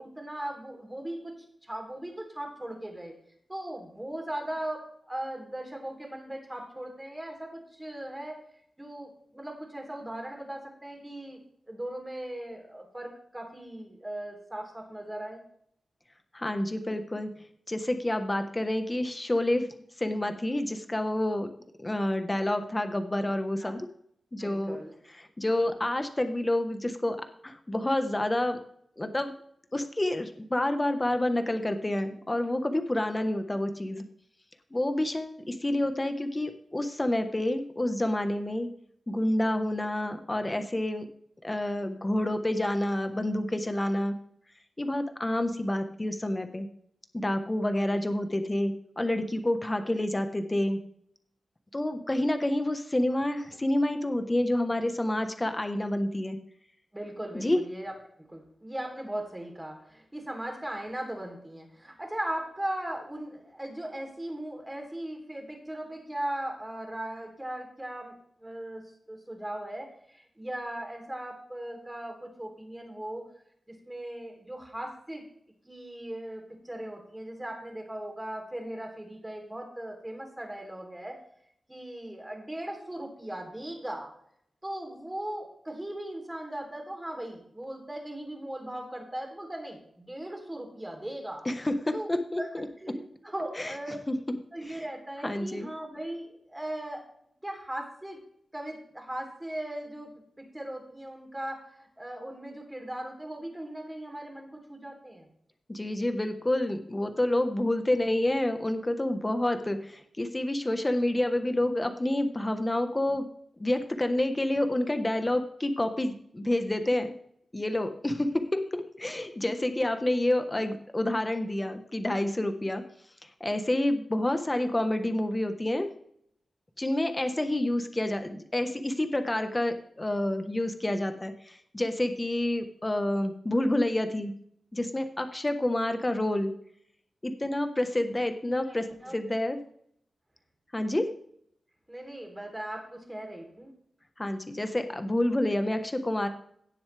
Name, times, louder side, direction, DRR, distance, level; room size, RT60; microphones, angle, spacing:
voice 1, 0.0-3.2 3.5-8.4 8.8-11.4 11.7-15.4 23.6-23.7 24.4-24.9 53.5-53.6 56.9-73.2 73.7-75.3 75.6-81.2 81.7-84.1 84.6-91.5 91.9-92.1 92.4-94.1 94.5-97.1 97.4-98.2 98.5-105.3 138.6-139.1 141.9-143.8, right 1 dB, 15° right, 2 dB, 3.3 m, -38 dB
voice 2, 16.3-17.3 17.7-19.7 20.0-21.5 21.8-23.9 24.3-24.8 25.2-28.6 29.0-29.3 29.7-34.1 34.7-38.7 39.1-41.1 41.4-44.2 44.8-46.7 47.1-50.8 51.7-56.4 57.3-57.6 91.4-92.7 93.6-93.7 94.1-94.4 94.7-94.8 95.2-95.7 105.7-113.3 113.6-117.1 117.5-122.8 123.4-125.9 126.8-134.3 134.7-136.5 137.2-138.9 139.1-139.6 140.7-141.1 144.2-146.3, left 1 dB, 20° left, 8 dB, 1.1 m, -28 dB
17.0 x 7.1 x 3.4 m, 0.67 s
wide cardioid pair, 80°, 0 cm